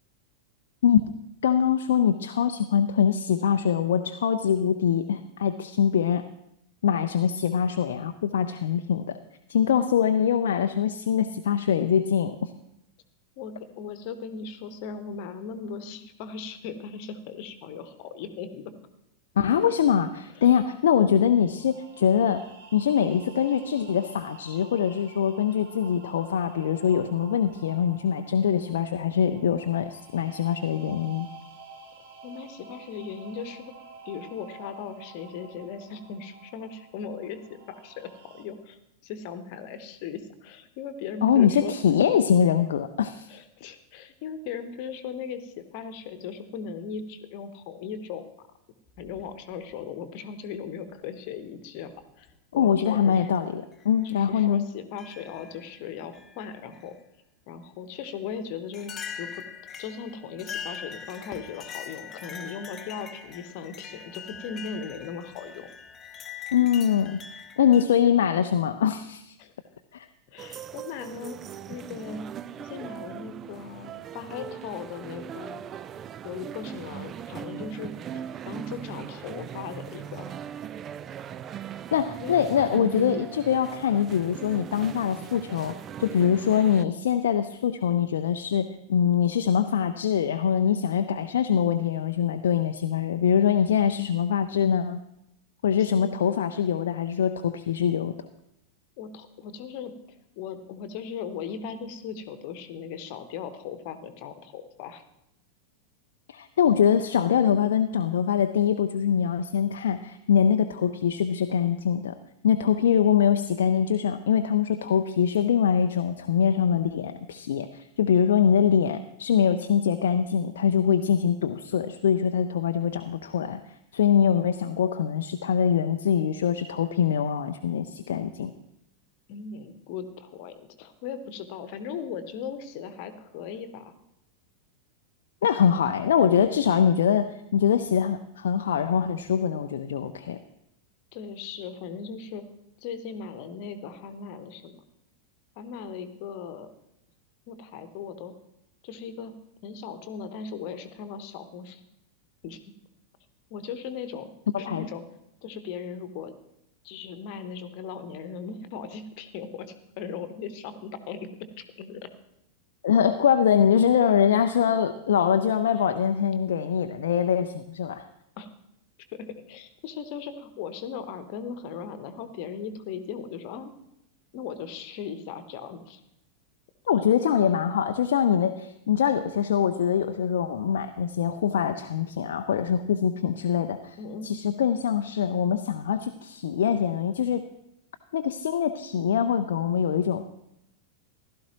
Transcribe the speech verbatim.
你刚刚说你超喜欢囤洗发水的，我超级无敌爱听别人买什么洗发水啊、护发产品的，请告诉我你又买了什么新的洗发水？最近，我跟我就跟你说，虽然我买了那么多洗发水，但是很少有好用的。啊？为什么啊？等一下，那我觉得你是觉得你是每一次根据自己的发质，或者是说根据自己头发，比如说有什么问题，然后你去买针对的洗发水，还是有什么买洗发水的原因？我买洗发水的原因就是，比如说我刷到谁谁谁在小红书上说某一个洗发水好用，就想买来试一下。因为别人哦，你是不是说，体验型人格。因为别人不是说那个洗发水就是不能一直用同一种嘛，反正网上说的，我不知道这个有没有科学依据哈。哦，我网觉得还蛮有上就是道理的。嗯，就是说然后呢？洗发水要就是要换，然后然后确实我也觉得就是如果就算同一个洗发水，你刚开始觉得好用，可能你用到第二瓶、第三瓶就会渐渐的没那么好用。嗯，那你所以买了什么？我买了那个现买了那个 Vital 的那个有一个什么，它反正就是帮助长头发的一个，那那那，我觉得这个要看你，比如说你当下的诉求，就比如说你现在的诉求，你觉得是，嗯，你是什么发质，然后呢，你想要改善什么问题，然后去买对应的洗发水。比如说你现在是什么发质呢？或者是什么头发是油的，还是说头皮是油的？我头我就是我我就是我一般的诉求都是那个少掉头发和长头发。那我觉得少掉头发跟长头发的第一步就是你要先看你的那个头皮是不是干净的。你的头皮如果没有洗干净，就像因为他们说头皮是另外一种层面上的脸皮，就比如说你的脸是没有清洁干净，它就会进行堵塞，所以说它的头发就会长不出来。所以你有没有想过，可能是它的源自于说是头皮没有完完全全洗干净？嗯，good point。我也不知道，反正我觉得我洗的还可以吧。那很好哎，那我觉得至少你觉得你觉得洗的很很好，然后很舒服，那我觉得就 OK 了。对，是，反正就是最近买了那个，还买了什么？还买了一个那个牌子，我都就是一个很小众的，但是我也是看到小红书，我就是那种什么牌子？就是那种就是别人如果就是卖那种给老年人的保健品，我就很容易上当的那种人。呃，怪不得你就是那种人家说老了就要卖保健品给你的那一类型是吧？对，就是就是我是那种耳根子很软的，然后别人一推荐我就说啊，那我就试一下这样子。那我觉得这样也蛮好的，就像你的，你知道有些时候，我觉得有些时候我们买那些护发的产品啊，或者是护肤品之类的，其嗯，实更像是我们想要去体验这些东西，就是那个新的体验会给我们有一种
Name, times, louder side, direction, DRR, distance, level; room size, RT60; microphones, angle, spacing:
voice 1, 1.4-6.2 6.8-9.2 9.5-12.5 19.4-22.4 22.7-31.3 41.2-43.3 52.6-54.7 66.5-67.2 67.6-69.4 69.9-70.1 81.9-95.0 95.6-98.1 106.3-112.2 112.4-128.5 135.4-140.4 154.5-154.9 162.8-168.1 176.9-184.0 184.2-187.4 188.1-190.2, left 8 dB, 60° left, 7 dB, 0.4 m, -23 dB
voice 2, 13.4-18.7 20.4-20.6 32.2-33.7 34.0-38.8 39.0-41.8 43.3-48.3 49.0-52.3 52.5-53.3 54.0-56.9 57.5-59.4 59.8-65.7 69.4-69.5 70.3-72.3 72.6-75.6 76.2-80.4 82.2-82.3 95.8-96.1 99.0-99.9 100.4-105.0 129.3-133.9 141.1-142.5 142.8-144.8 145.6-146.7 147.5-148.3 148.8-149.3 149.6-151.8 152.4-152.6 153.5-154.3 154.5-155.0 155.4-156.3 156.8-162.1 168.4-168.5 169.1-173.7 174.3-176.0 184.0-184.3, left 6 dB, 45° left, 11 dB, 1.0 m, -38 dB
sound 1, 21.1-38.4, right 4 dB, 55° right, 1.5 m, -49 dB
sound 2, 48.9-49.7 50.9-51.0 52.0-52.3 52.9-53.1 53.7-53.8 55.0-55.7 56.1-56.9 58.0-58.1 58.7-67.8, left 7 dB, 25° left, 1.1 m, -42 dB
sound 3, 70.4-86.9, right 9 dB, 25° right, 0.3 m, -39 dB
15.5 x 12.0 x 3.0 m, 0.80 s
figure-of-eight pair, 90°, 0 cm